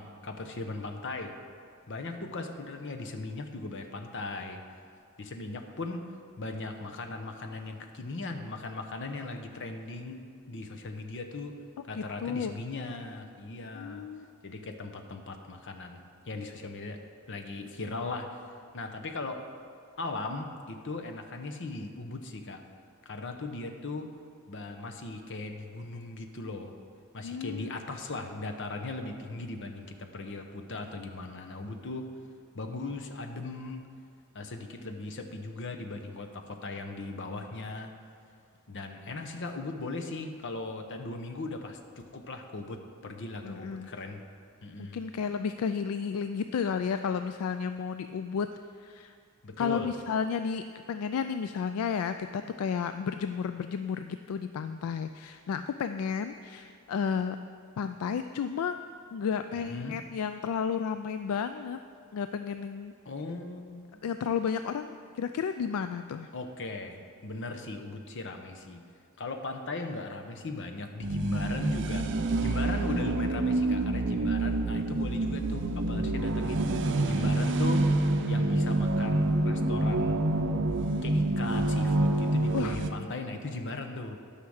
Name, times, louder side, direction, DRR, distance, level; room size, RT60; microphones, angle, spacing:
voice 1, 0.0-1.3 1.9-4.6 5.2-6.0 6.4-10.2 10.5-11.6 11.8-14.1 14.4-17.0 17.3-18.4 18.7-19.4 20.0-22.6 23.0-24.1 24.5-26.8 27.1-32.1 32.5-33.8 34.3-37.9 38.7-44.2 44.6-45.0 49.4-49.9 59.6-60.0 63.0-64.0 66.3-68.8 69.2-72.1 72.4-76.7 77.0-77.9 78.3-80.2 81.0-84.2, left 3 dB, 55° left, 6 dB, 0.9 m, -38 dB
voice 2, 11.9-12.6 13.7-14.4 27.2-27.8 43.4-43.9 44.8-48.5 48.8-49.2 49.6-57.4 57.8-58.8 59.1-61.8 62.1-62.9 64.0-66.3 77.2-77.5 82.5-82.8, left 6 dB, 75° left, 9 dB, 0.3 m, -32 dB
sound 1, 71.0-82.9, right 2 dB, 55° right, 0.6 m, -27 dB
12.0 x 5.8 x 6.4 m, 2.2 s
head